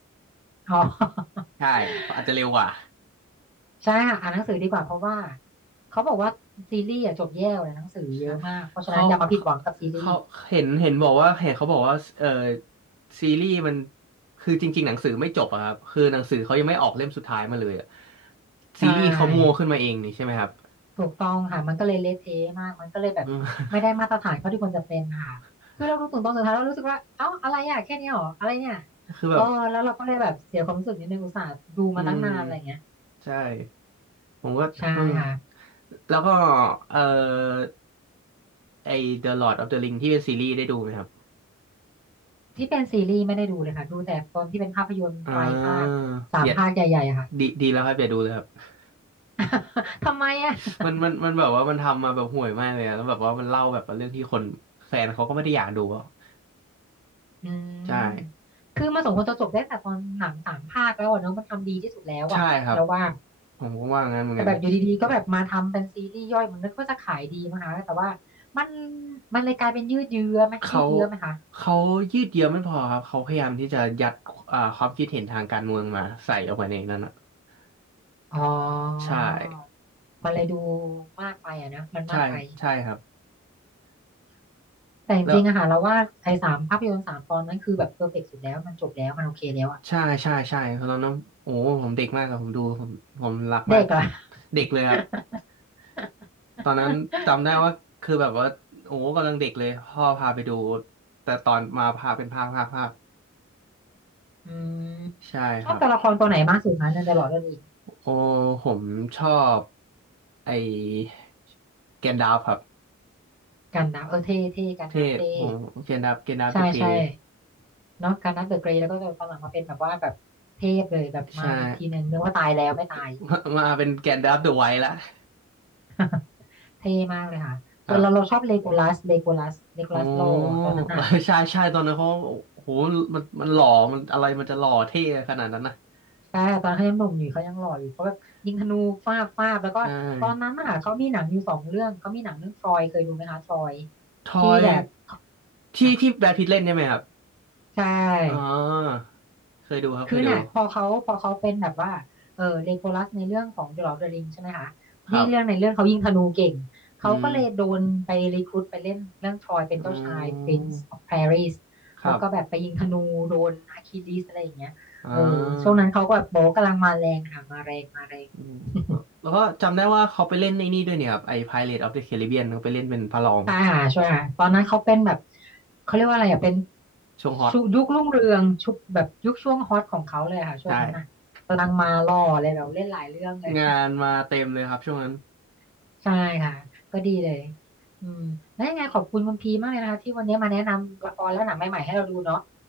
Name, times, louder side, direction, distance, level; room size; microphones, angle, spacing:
voice 1, 0.7-1.1 1.8-2.3 3.8-5.3 5.9-6.3 6.7-10.2 18.8-19.5 21.0-23.2 23.7-25.4 25.8-28.8 29.3-32.8 34.8-35.4 42.6-45.9 46.3-47.3 49.4-50.6 57.4-58.3 58.8-61.8 62.0-62.4 62.7-63.1 64.4-66.7 67.0-68.1 68.5-71.3 78.3-79.6 80.2-82.5 85.1-88.1 88.4-89.8 93.7-94.2 94.9-95.0 96.0-96.1 96.8-97.6 104.4-105.1 105.7-107.6 113.7-115.5 116.5-117.1 118.0-120.1 120.6-123.2 126.0-126.1 126.8-127.6 127.9-131.0 136.3-138.1 138.4-139.9 140.2-143.8 144.4-144.8 147.8-148.4 150.1-152.0 152.4-154.7 155.1-156.7 157.0-160.7 161.1-161.5 162.0-168.3 168.6-169.0 173.5-175.2 175.4-175.5 175.9-176.6 177.5-181.0 181.5-183.5 186.0-186.7 186.9-187.5 188.0-192.4, right 1 dB, 5° right, 1.0 m, -24 dB
voice 2, 1.6-2.9 8.3-8.4 8.9-9.2 10.0-12.6 13.1-13.9 14.4-18.3 18.7-20.5 23.3-23.8 25.8-25.9 29.1-29.5 32.0-32.6 33.2-33.7 34.4-34.7 34.9-35.3 36.1-37.7 38.8-41.0 45.3-46.6 47.3-48.7 50.6-54.6 54.9-56.0 57.9-58.2 62.3-62.8 63.6-64.6 70.6-71.1 71.5-77.1 79.0-79.5 82.1-83.0 85.3-85.4 89.8-93.8 94.5-95.0 96.6-97.8 98.0-98.5 98.8-100.8 101.3-102.9 105.2-105.8 108.0-109.6 110.5-111.3 112.0-112.6 114.9-117.0 121.3-121.8 123.2-125.1 127.9-128.0 129.9-132.4 132.7-135.7 139.8-140.3 144.3-144.8 145.7-147.0 148.3-149.1 149.7-150.4 155.1-155.3 157.0-157.4 159.8-160.8 162.0-162.2 165.0-165.8 168.4-169.0 169.2-173.5 177.2-177.5 180.7-181.0 183.5-185.2, right 5 dB, 80° right, 0.4 m, -23 dB
2.3 x 2.1 x 2.8 m
head